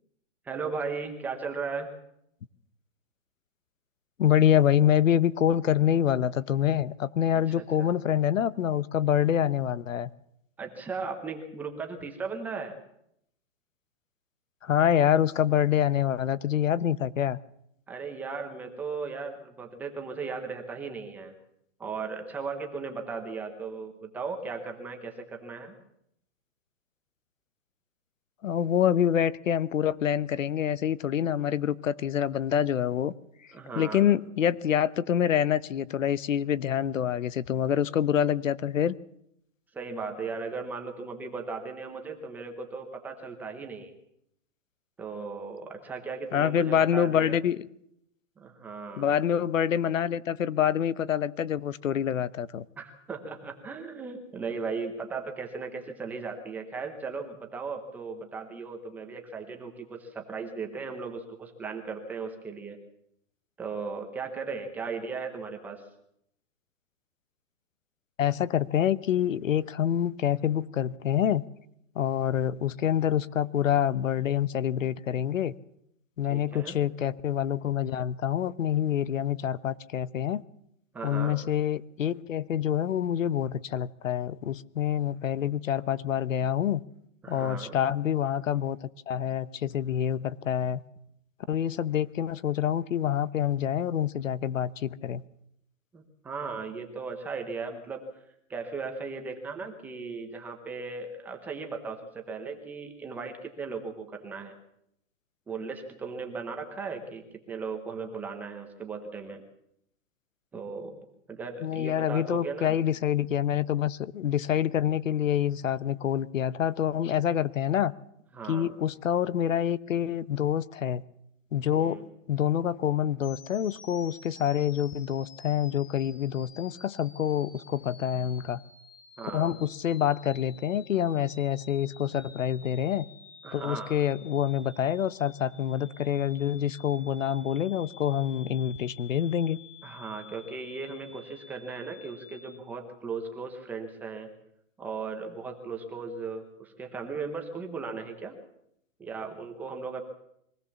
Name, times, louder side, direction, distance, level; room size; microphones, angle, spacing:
voice 1, 0.5-1.9 7.5-7.9 10.6-12.8 17.9-21.3 21.8-25.7 33.5-34.1 39.7-43.9 45.0-47.4 48.4-49.1 52.8-62.8 63.6-65.8 76.3-76.8 80.9-81.4 87.2-87.8 95.9-98.0 98.5-104.5 105.5-109.4 110.5-111.0 111.3-112.7 118.3-118.7 121.7-122.0 129.2-129.5 133.4-134.1 139.8-144.3 144.8-148.4 149.0-150.0, right 4 dB, 5° right, 0.8 m, -37 dB
voice 2, 4.2-10.1 14.6-17.4 28.4-33.1 33.8-38.9 46.3-47.6 49.0-52.6 68.2-71.4 71.9-75.5 76.2-80.4 81.0-86.8 87.3-90.8 91.5-95.2 111.6-117.9 118.5-121.0 121.5-122.0 122.3-128.6 129.3-133.0 133.5-139.6, left 10 dB, 75° left, 1.0 m, -26 dB
sound 1, 123.2-142.6, left 6 dB, 25° left, 2.1 m, -52 dB
23.5 x 16.5 x 7.1 m
hypercardioid pair, 170°, 39 cm